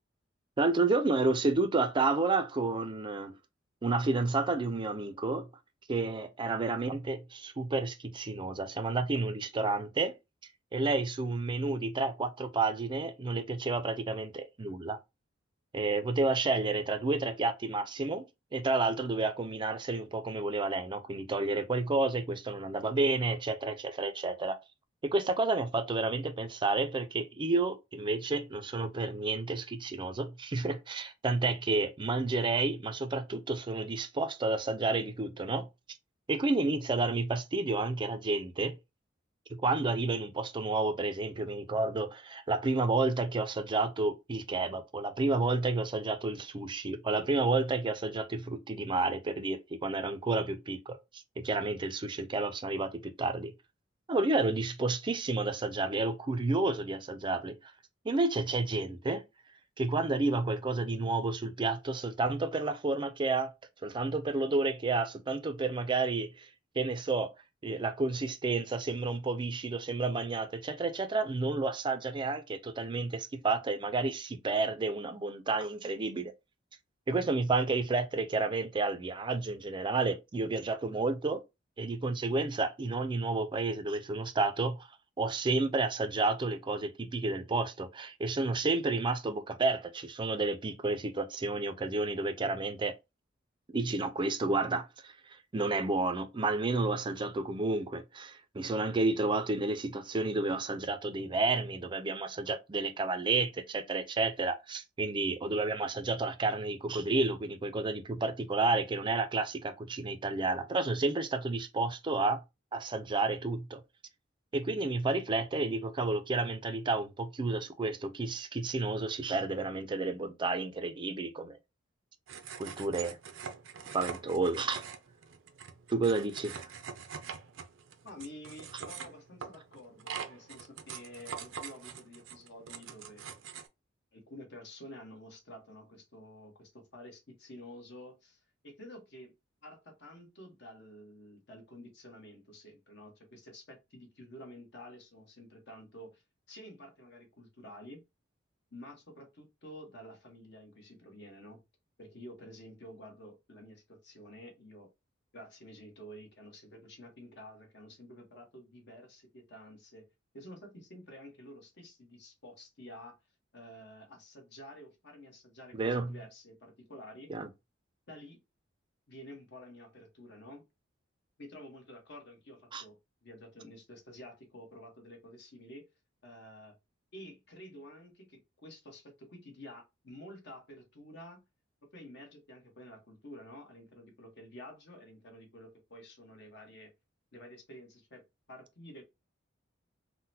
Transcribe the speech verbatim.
L'altro giorno ero seduto a tavola con una fidanzata di un mio amico che era veramente super schizzinosa. Siamo andati in un ristorante e lei su un menù di tre quattro pagine non le piaceva praticamente nulla. Eh, poteva scegliere tra due o tre piatti massimo e tra l'altro doveva combinarseli un po' come voleva lei, no? Quindi togliere qualcosa e questo non andava bene, eccetera, eccetera, eccetera. E questa cosa mi ha fatto veramente pensare perché io invece non sono per niente schizzinoso, tant'è che mangerei, ma soprattutto sono disposto ad assaggiare di tutto, no? E quindi inizia a darmi fastidio anche la gente che quando arriva in un posto nuovo, per esempio, mi ricordo la prima volta che ho assaggiato il kebab, o la prima volta che ho assaggiato il sushi, o la prima volta che ho assaggiato i frutti di mare, per dirti, quando ero ancora più piccolo. E chiaramente il sushi e il kebab sono arrivati più tardi. Allora, io ero dispostissimo ad assaggiarli, ero curioso di assaggiarli. Invece c'è gente che quando arriva qualcosa di nuovo sul piatto, soltanto per la forma che ha, soltanto per l'odore che ha, soltanto per magari, che ne so, eh, la consistenza, sembra un po' viscido, sembra bagnato, eccetera, eccetera, non lo assaggia neanche, è totalmente schifata e magari si perde una bontà incredibile. E questo mi fa anche riflettere chiaramente al viaggio in generale. Io ho viaggiato molto e di conseguenza in ogni nuovo paese dove sono stato ho sempre assaggiato le cose tipiche del posto e sono sempre rimasto a bocca aperta. Ci sono delle piccole situazioni, occasioni dove chiaramente dici no, questo guarda, non è buono, ma almeno l'ho assaggiato comunque. Mi sono anche ritrovato in delle situazioni dove ho assaggiato dei vermi, dove abbiamo assaggiato delle cavallette, eccetera, eccetera, quindi, o dove abbiamo assaggiato la carne di coccodrillo, quindi qualcosa di più particolare che non è la classica cucina italiana, però sono sempre stato disposto a assaggiare tutto. E quindi mi fa riflettere e dico, cavolo, chi ha la mentalità un po' chiusa su questo, chi schizzinoso, si perde veramente delle bontà incredibili come culture spaventose. Tu cosa dici? Ma mi, mi trovo abbastanza d'accordo, nel senso che anch'io ho avuto degli episodi dove alcune persone hanno mostrato, no, questo, questo fare schizzinoso e credo che parta tanto dal, dal condizionamento sempre, no? Cioè questi aspetti di chiusura mentale sono sempre tanto, sia in parte magari culturali, ma soprattutto dalla famiglia in cui si proviene, no? Perché io, per esempio, guardo la mia situazione, io, grazie ai miei genitori che hanno sempre cucinato in casa, che hanno sempre preparato diverse pietanze, e sono stati sempre anche loro stessi disposti a eh, assaggiare o farmi assaggiare cose Vero? diverse e particolari, Chiaro. da lì viene un po' la mia apertura, no? Mi trovo molto d'accordo, anch'io ho fatto, viaggiato nel sud-est asiatico, ho provato delle cose simili, eh, e credo anche che questo aspetto qui ti dia molta apertura proprio a immergerti anche poi nella cultura, no? All'interno di quello che è il viaggio e all'interno di quello che poi sono le varie, le varie esperienze, cioè partire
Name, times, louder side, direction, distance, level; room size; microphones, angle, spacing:
voice 1, 0.6-3.3 3.8-5.5 5.9-10.1 10.7-15.0 15.7-18.2 18.5-24.6 25.0-35.7 36.3-38.8 39.5-53.5 54.1-57.7 58.0-59.2 59.8-63.5 63.8-66.5 66.8-67.3 67.6-76.3 77.1-81.4 81.8-84.9 85.2-93.0 93.7-95.1 95.5-112.4 112.7-113.8 114.5-121.6 122.6-123.2 123.9-124.8 125.9-126.6 165.7-166.1 167.3-167.5 172.7-172.8, right 3 dB, 25° right, 0.4 m, -31 dB
sound 1, 122.3-133.7, right 7 dB, 85° right, 0.5 m, -44 dB
voice 2, 128.0-133.4 134.1-139.3 139.6-148.0 148.7-151.6 152.0-154.9 155.3-160.0 160.3-163.1 163.5-167.3 168.1-168.4 169.1-170.6 171.4-175.8 176.2-176.8 177.1-181.4 181.9-186.9 187.3-188.2 188.5-189.0, equal, 60° left, 1.2 m, -50 dB
3.8 x 2.1 x 2.7 m
head